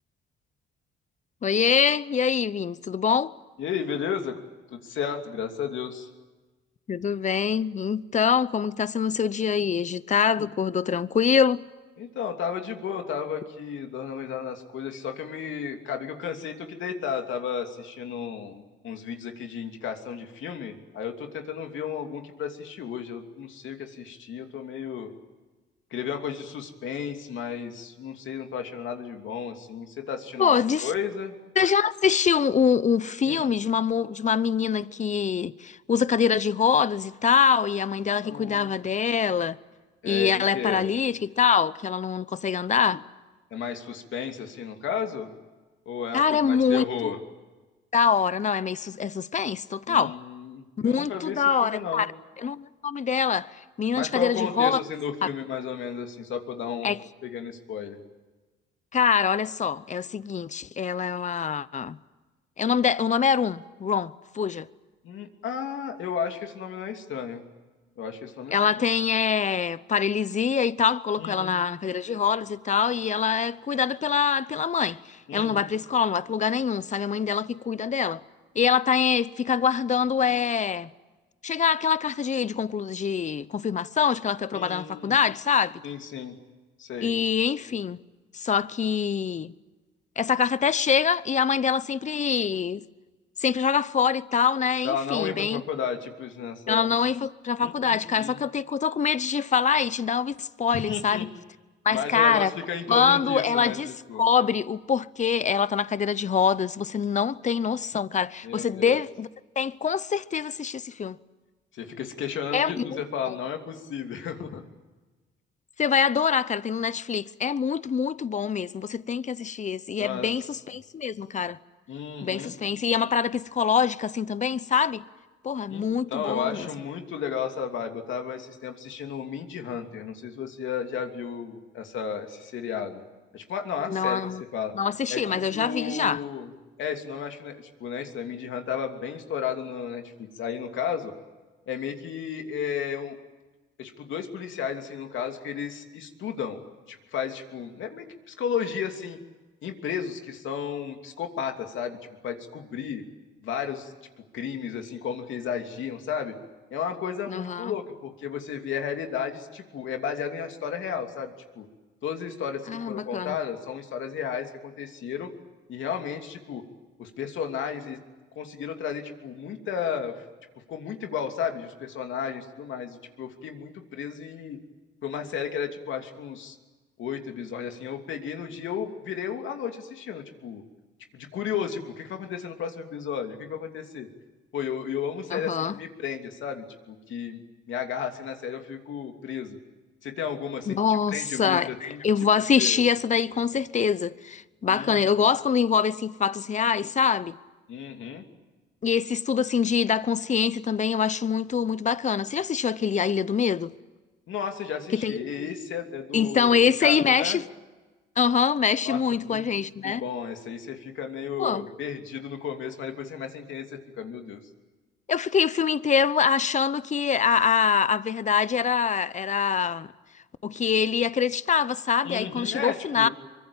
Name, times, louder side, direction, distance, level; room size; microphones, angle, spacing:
voice 1, 1.4-3.3 6.9-11.6 30.4-30.9 31.6-39.6 40.0-43.0 46.1-47.1 47.9-50.2 50.8-52.1 52.4-54.8 55.2-55.3 56.8-57.0 58.9-62.0 62.6-64.7 68.5-78.2 78.5-80.9 81.4-85.8 87.0-88.0 88.3-89.5 90.2-92.8 93.4-95.6 96.7-101.3 101.8-102.5 102.9-103.9 104.2-109.3 109.6-111.2 112.5-113.0 113.3-113.4 115.8-121.6 122.2-125.0 125.4-126.7 133.9-134.4 134.7-136.2 157.3-157.7 162.7-163.4 185.3-185.7 190.7-197.4 198.8-203.7 204.9-205.2 206.1-207.5 208.2-210.0 211.4-211.6 215.1-219.9 220.4-223.1, left 7 dB, 40° left, 0.8 m, -24 dB
voice 2, 3.6-4.4 4.7-6.1 12.0-25.1 25.9-31.3 33.2-33.5 38.1-38.7 40.0-40.9 43.5-45.3 45.9-47.2 49.9-52.0 53.9-57.0 57.2-58.0 65.0-67.4 68.0-68.6 71.2-71.6 75.3-75.7 84.5-85.2 85.8-86.3 86.8-87.1 94.8-96.9 97.6-98.4 100.7-101.3 101.9-104.2 108.4-109.0 111.7-114.6 120.0-120.3 121.9-122.6 125.7-133.0 133.3-134.2 134.5-134.8 135.1-136.5 136.8-141.1 141.7-143.2 143.8-149.2 149.6-153.0 153.4-153.9 154.3-156.3 156.7-161.7 162.0-165.3 165.7-166.6 167.0-168.0 168.3-170.2 170.7-174.6 175.0-176.6 177.0-180.6 181.1-184.1 184.5-187.4 187.7-189.6 190.0-192.0 192.6-192.8 194.7-195.1 197.7-198.2 204.3-207.4 208.8-209.4 209.8-214.4 222.0-223.1, left 8 dB, 75° left, 3.0 m, -33 dB
24.0 x 23.5 x 8.8 m
cardioid pair, 90°, 20 cm